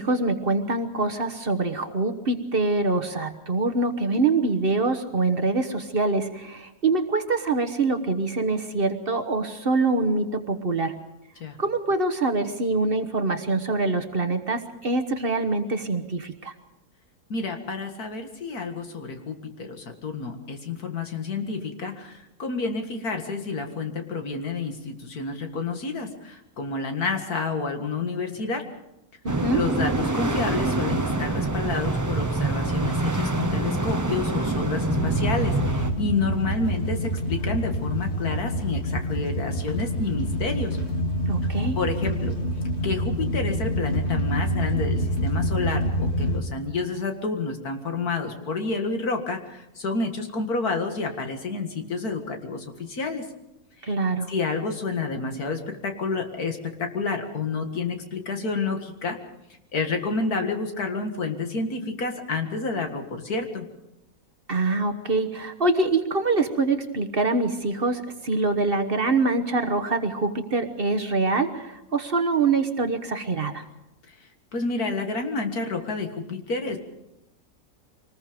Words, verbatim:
Hijos me cuentan cosas sobre Júpiter o Saturno que ven en videos o en redes sociales y me cuesta saber si lo que dicen es cierto o solo un mito popular. Ya. ¿Cómo puedo saber si una información sobre los planetas es realmente científica? Mira, para saber si algo sobre Júpiter o Saturno es información científica, conviene fijarse si la fuente proviene de instituciones reconocidas, como la NASA o alguna universidad. Los ¿Mm? datos confiables suelen estar respaldados por observaciones hechas con telescopios o sondas espaciales y normalmente se explican de forma clara sin exageraciones ni misterios. Ok. Por ejemplo, que Júpiter es el planeta más grande del sistema solar o que los anillos de Saturno están formados por hielo y roca son hechos comprobados y aparecen en sitios educativos oficiales. Claro. Si algo suena demasiado espectacular, espectacular o no tiene explicación lógica, es recomendable buscarlo en fuentes científicas antes de darlo por cierto. Ah, ok. Oye, ¿y cómo les puedo explicar a mis hijos si lo de la gran mancha roja de Júpiter es real o solo una historia exagerada? Pues mira, la gran mancha roja de Júpiter es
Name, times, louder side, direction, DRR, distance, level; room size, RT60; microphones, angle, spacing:
voice 1, 0.0-10.9 11.6-16.5 29.2-29.6 41.3-41.8 53.9-54.3 64.5-73.6, right 3 dB, 40° right, 6 dB, 1.3 m, -24 dB
voice 2, 17.3-28.7 29.5-40.8 41.8-42.4 42.8-53.3 53.8-54.0 54.3-59.2 59.7-63.7 74.5-76.8, left 4 dB, 80° left, 5 dB, 2.4 m, -29 dB
sound 1, 29.3-35.9, right 2 dB, 15° right, 0.6 m, -25 dB
sound 2, 34.9-46.4, equal, 45° left, 3.1 m, -27 dB
25.0 x 20.0 x 5.2 m, 0.91 s
omnidirectional pair, 1.6 m